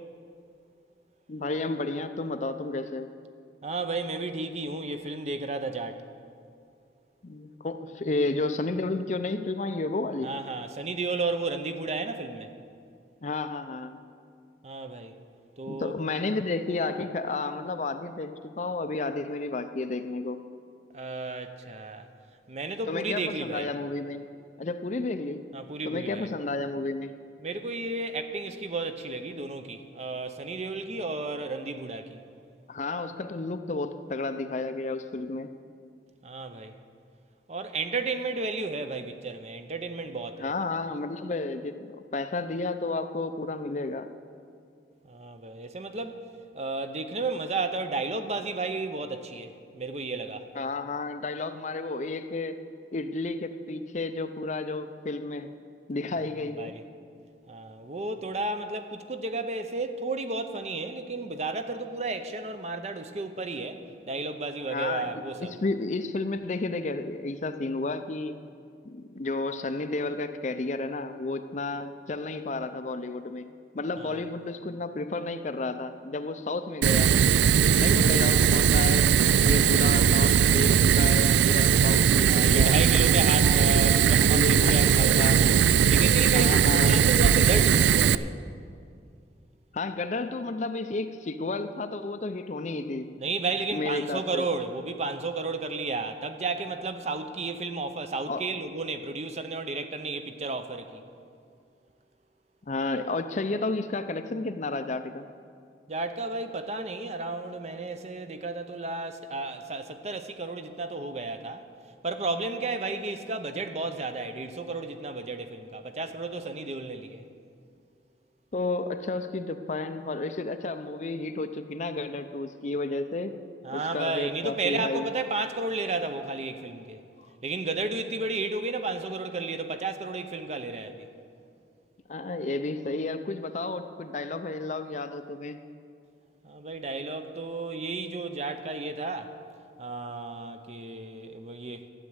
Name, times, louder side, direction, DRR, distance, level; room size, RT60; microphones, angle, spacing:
voice 1, 1.3-3.1 7.2-10.3 13.2-14.0 15.7-20.4 22.9-24.3 24.6-25.4 25.8-27.2 32.7-35.6 40.4-44.1 50.5-52.6 52.9-55.5 55.9-56.8 64.7-68.4 68.8-73.5 73.7-77.2 77.8-79.1 79.4-82.8 84.2-85.8 86.3-87.0 89.7-93.1 93.7-94.5 98.3-98.5 102.7-105.3 118.5-123.4 123.7-125.1 132.1-135.6, left 3 dB, 40° left, 9 dB, 0.5 m, -32 dB
voice 2, 3.6-6.0 10.2-12.5 14.6-15.1 15.6-15.9 20.9-22.1 22.5-23.7 25.5-26.3 27.4-32.2 36.2-36.7 37.5-40.5 45.1-46.2 46.5-50.5 56.6-56.7 57.5-65.5 74.0-74.2 79.5-79.9 81.7-81.9 82.3-85.5 85.9-88.3 93.2-101.0 105.9-111.6 112.0-117.2 123.6-127.0 127.4-131.1 136.4-139.3 139.8-141.9, right 3 dB, 40° right, 8 dB, 0.7 m, -33 dB
Fire, 76.8-88.1, right 8 dB, 80° right, 0.3 m, -20 dB
12.5 x 8.6 x 8.0 m, 2.3 s
head